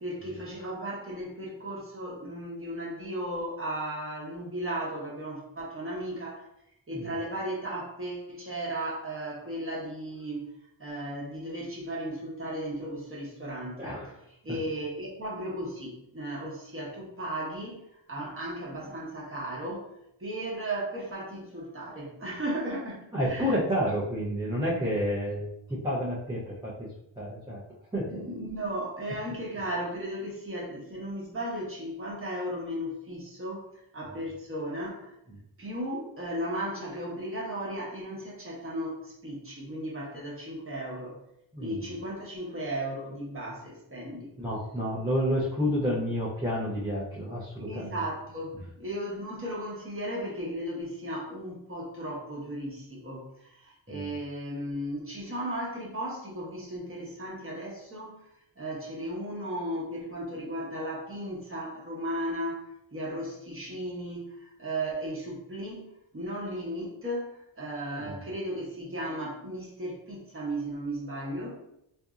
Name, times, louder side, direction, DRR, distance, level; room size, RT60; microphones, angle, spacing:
voice 1, 0.0-6.5 6.9-10.5 10.8-14.0 14.4-19.9 20.2-23.6 28.1-35.1 35.6-41.2 41.6-44.3 47.6-58.3 58.6-62.6 62.9-71.6, right 1 dB, 30° right, -4 dB, 0.9 m, -35 dB
voice 2, 13.8-14.1 14.5-14.6 23.1-26.9 27.2-27.6 27.9-28.2 41.5-41.9 44.4-47.9 53.9-54.1 68.0-68.2, equal, 10° right, -8 dB, 0.5 m, -30 dB
3.9 x 2.6 x 2.4 m, 0.78 s
wide cardioid pair, 155°, 47 cm